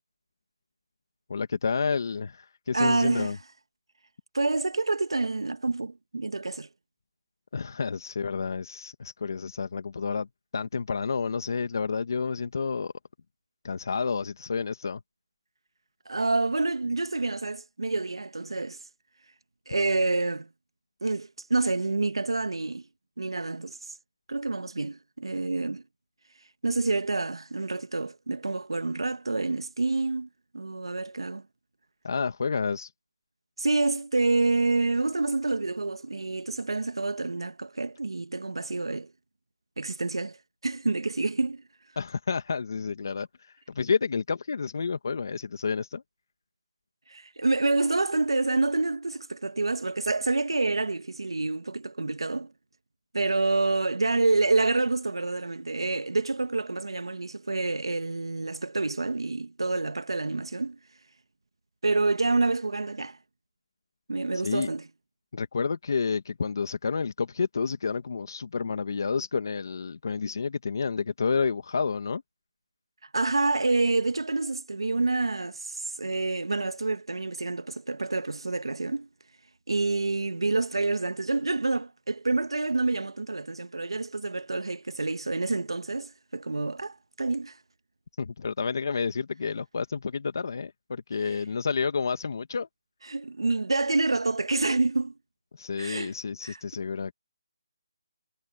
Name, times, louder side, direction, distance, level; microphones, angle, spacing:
voice 1, 1.3-3.4 7.5-10.3 10.5-12.9 13.6-15.0 32.0-32.9 42.0-46.0 64.4-64.7 65.3-72.2 88.2-92.7 95.5-97.1, left 5 dB, 50° left, 1.8 m, -30 dB
voice 2, 2.7-3.3 4.3-6.7 16.0-18.8 19.7-20.5 21.0-22.8 23.2-23.8 24.3-25.8 26.6-30.3 30.5-31.4 33.6-39.1 39.8-40.4 40.6-41.6 47.1-52.5 53.1-60.8 61.8-63.2 64.1-64.8 73.1-79.1 79.7-87.6 93.1-95.1 95.8-96.1 96.4-96.6, right 3 dB, 90° right, 1.5 m, -27 dB
figure-of-eight pair, 170°, 3 cm